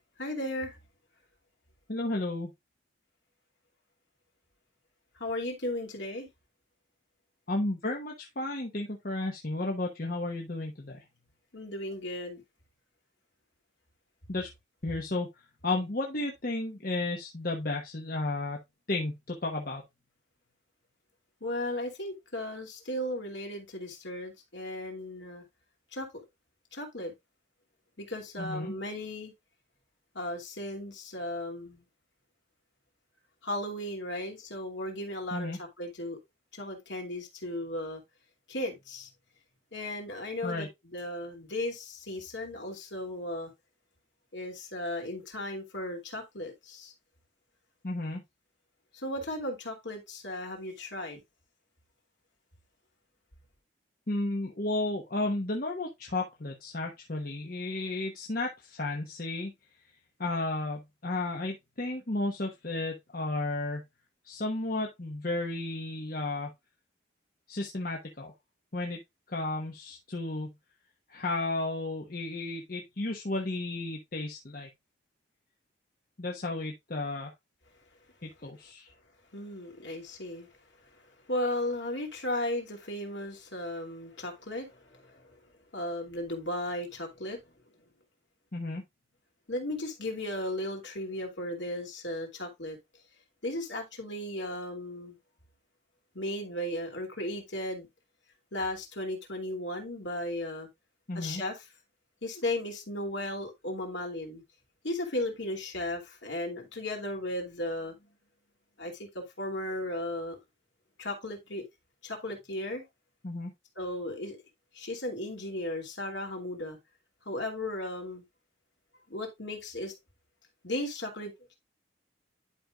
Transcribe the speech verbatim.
Hi there. Hello, hello. How are you doing today? I'm very much fine. Thank you for asking. What about you? How are you doing today? I'm doing good. That's here. So, um, what do you think is the best uh thing to talk about? Well, I think uh, still related to desserts and uh, chocolate. Chocolate, because Mm-hmm. um, many uh, since um, Halloween, right? So we're giving a lot of Mm-hmm. chocolate to chocolate candies to uh, kids, and I know Right. that the this season also uh, is uh, in time for chocolates. Mm-hmm. So, what type of chocolates uh, have you tried? Mm, well, um, the normal chocolates actually, it's not fancy. Uh, uh, I think most of it are somewhat very uh systematical when it comes to how it, it usually tastes like. That's how it uh, it goes. Hmm, I see. Well, have you tried the famous um, chocolate, uh, the Dubai chocolate? Mm-hmm. Let me just give you a little trivia for this uh, chocolate. This is actually um, made by uh, or created last twenty twenty-one by uh, a Mm-hmm. chef. His name is Noel Omamalin. He's a Filipino chef, and together with uh, I think a former uh, chocolate chocolatier. Mm-hmm. So it, she's an engineer, Sarah Hamuda. However, um, what makes is this chocolate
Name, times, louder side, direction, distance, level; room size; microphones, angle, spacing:
voice 1, 0.2-0.8 5.2-6.3 11.5-12.4 21.4-25.4 25.9-26.1 26.7-27.1 28.0-29.3 30.1-31.8 33.4-36.2 36.5-38.0 38.5-39.1 39.7-43.5 44.3-46.9 48.9-51.2 79.3-80.5 81.3-85.2 85.7-87.4 89.5-92.8 93.4-95.2 96.1-97.9 98.5-100.7 101.1-101.6 102.2-104.4 104.8-107.9 108.8-110.4 111.0-111.6 112.0-112.8 113.8-114.4 114.7-116.8 117.2-118.2 119.1-119.9 120.6-121.5, left 1 dB, 65° left, 2.7 m, -35 dB
voice 2, 1.9-2.5 7.5-11.0 14.3-14.5 14.8-15.3 15.6-18.6 18.9-19.8 28.4-28.7 35.3-35.6 40.4-40.7 47.8-48.2 54.1-59.5 60.2-63.8 64.2-66.5 67.5-68.3 68.7-69.0 69.3-70.5 71.1-74.7 76.2-77.3 78.2-78.9 88.5-88.8 101.1-101.4 113.2-113.5, left 2 dB, 45° left, 1.1 m, -33 dB
11.0 x 5.2 x 2.4 m
head